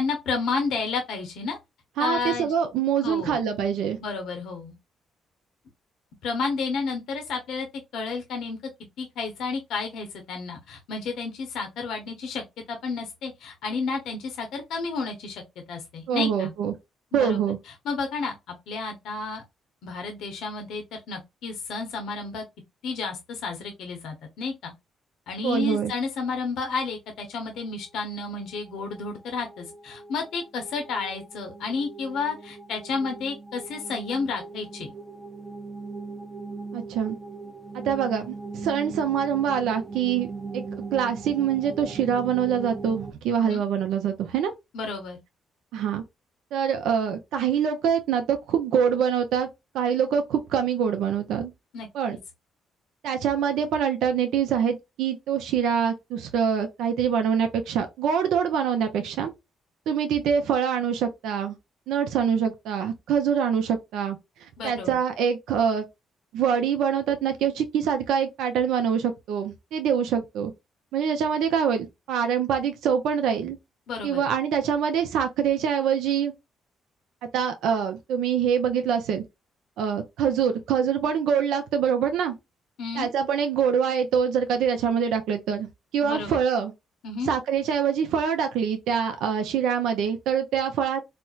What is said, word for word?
त्यांना प्रमाण द्यायला पाहिजे ना. हां, ते अ, सगळं मोजून हो, खाल्लं पाहिजे. बरोबर, हो. प्रमाण देण्यानंतरच आपल्याला ते कळेल का नेमकं किती खायचं आणि काय खायचं त्यांना. म्हणजे त्यांची साखर वाढण्याची शक्यता पण नसते आणि ना त्यांची साखर कमी होण्याची शक्यता असते, हो, नाही हो, का? हो. हो, बरोबर. हो. मग बघा ना, आपल्या आता भारत देशामध्ये तर नक्कीच सण-समारंभ किती जास्त साजरे केले जातात, नाही का? होय, आणि होय. सण-समारंभ आले का त्याच्यामध्ये मिष्टान्न म्हणजे गोड-धोड तर राहतच. मग ते कसं टाळायचं आणि किंवा त्याच्यामध्ये कसे संयम राखायचे? अच्छा. आता बघा, सण समारंभ आला, की एक क्लासिक म्हणजे तो शिरा बनवला जातो किंवा हं, हलवा बनवला जातो, है ना? बरोबर. हां. तर अ, काही लोकं आहेत ना, तो खूप गोड बनवतात, काही लोकं खूप कमी गोड बनवतात. पण नक्कीच. त्याच्यामध्ये पण अल्टरनेटिव्हज आहेत, की तो शिरा दुसरं काहीतरी बनवण्यापेक्षा, गोड-धोड बनवण्यापेक्षा तुम्ही तिथे फळं आणू शकता, नट्स आणू शकता, खजूर आणू शकता. बरोबर. त्याचा एक अ, वडी बनवतात ना किंवा चिक्कीसारखा एक पॅटर्न बनवू शकतो, ते देऊ शकतो. म्हणजे त्याच्यामध्ये काय होईल, पारंपरिक चव पण राहील बरोबर. किंवा आणि त्याच्यामध्ये साखरेच्या ऐवजी आता अ, तुम्ही हे बघितलं असेल अ, खजूर. खजूर पण गोड लागतं बरोबर ना? हं, त्याचा पण एक गोडवा येतो जर का ते त्याच्यामध्ये टाकले तर किंवा बरोबर. फळं. हं, हं. साखरेच्या ऐवजी फळं टाकली त्या अ, शिऱ्यामध्ये तर त्या फळात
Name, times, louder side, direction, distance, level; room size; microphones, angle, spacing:
voice 1, 0.0-1.6 2.0-2.5 3.0-3.4 4.0-4.7 6.2-7.7 7.9-8.6 9.0-15.4 15.7-16.5 17.2-17.4 17.7-19.4 19.8-22.4 22.8-24.7 25.3-34.9 43.4-43.6 44.7-45.2 51.7-52.2 64.6-65.0 73.9-74.2 82.8-83.1 86.0-86.4 87.0-87.3, left 4 dB, 80° left, 0.7 m, -31 dB
voice 2, 2.0-4.0 16.1-16.7 17.1-17.6 25.4-25.9 36.7-37.2 37.7-40.6 40.9-44.5 45.7-46.0 46.5-49.5 49.7-51.5 51.9-52.2 53.0-59.3 59.9-61.5 61.9-65.9 66.3-70.5 70.9-73.6 74.0-76.3 77.2-79.2 79.8-82.4 82.9-85.7 85.9-86.7 87.2-91.0, right 7 dB, 85° right, 0.5 m, -25 dB
sound 1, 27.5-43.1, right 4 dB, 20° right, 0.5 m, -40 dB
4.2 x 2.1 x 2.3 m
cardioid pair, 90°, 0 cm